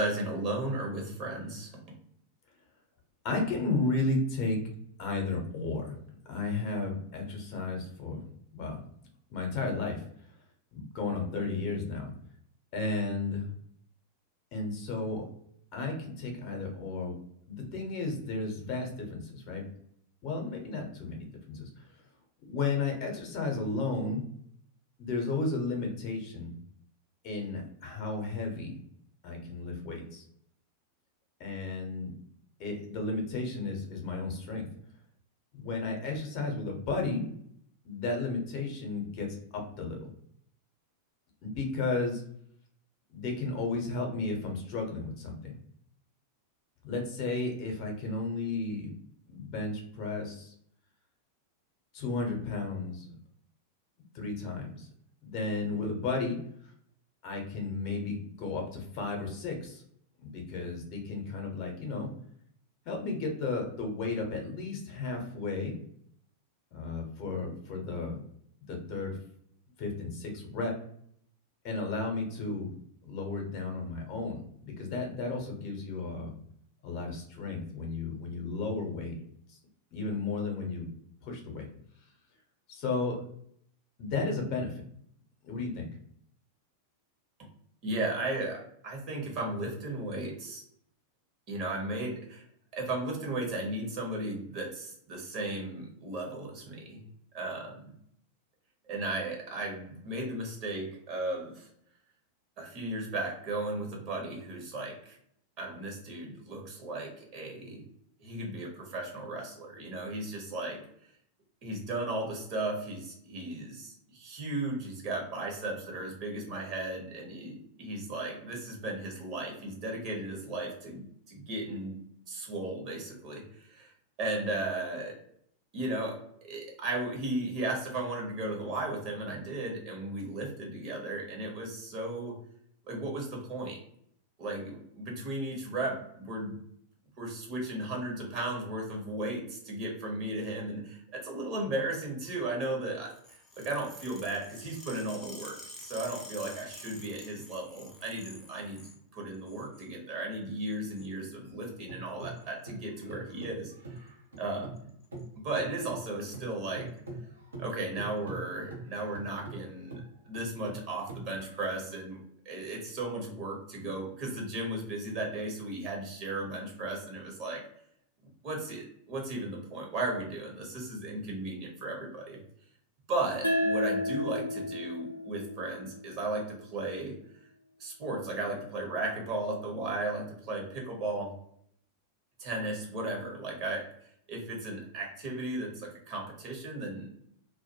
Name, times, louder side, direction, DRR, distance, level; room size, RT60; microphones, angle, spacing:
voice 1, 0.0-1.8 87.8-90.6 91.5-92.5 92.7-97.0 97.3-97.9 98.9-101.7 102.6-105.2 105.6-107.9 108.2-110.8 111.6-122.0 122.3-123.9 124.2-125.2 125.7-132.4 132.9-133.8 134.4-136.6 137.2-143.2 143.6-148.8 149.1-153.7 154.0-154.1 154.4-154.9 155.4-156.9 157.6-162.2 162.4-167.6 168.4-172.4 173.1-177.2 177.8-181.3 182.4-183.9 184.3-187.2, right 2 dB, 40° right, 0 dB, 0.8 m, -35 dB
voice 2, 3.2-4.6 5.0-5.9 6.3-8.2 8.5-8.8 9.3-10.0 10.7-12.1 12.7-13.5 14.5-15.2 15.7-17.2 17.5-19.6 20.2-21.7 22.5-24.2 25.0-26.5 27.2-28.8 29.2-30.2 31.4-32.1 32.6-34.7 35.5-37.2 37.8-40.1 41.4-42.2 43.1-45.6 46.8-49.0 49.3-50.5 51.9-53.1 54.1-54.9 55.2-56.4 57.2-59.8 60.2-62.1 62.9-65.8 66.7-68.2 68.7-69.2 69.8-70.7 71.6-72.7 73.0-76.3 76.8-79.2 79.5-79.6 79.9-80.9 81.2-81.7 82.7-83.2 84.0-84.8 85.4-85.9, left 3 dB, 45° left, 2 dB, 0.7 m, -33 dB
sound 1, 143.1-149.0 149.3-149.9 150.6-151.1 152.2-152.4 153.4-153.7 154.0-154.1 154.4-154.5 154.8-155.2 155.9-156.0 156.9-157.0, left 1 dB, 5° left, 0.6 m, -49 dB
sound 2, 151.4-154.8 155.1-161.8, right 2 dB, 70° right, 0.6 m, -44 dB
sound 3, 173.4-176.6, left 1 dB, 85° left, 0.3 m, -32 dB
2.1 x 2.1 x 2.8 m, 0.66 s
figure-of-eight pair, 90°, 0 cm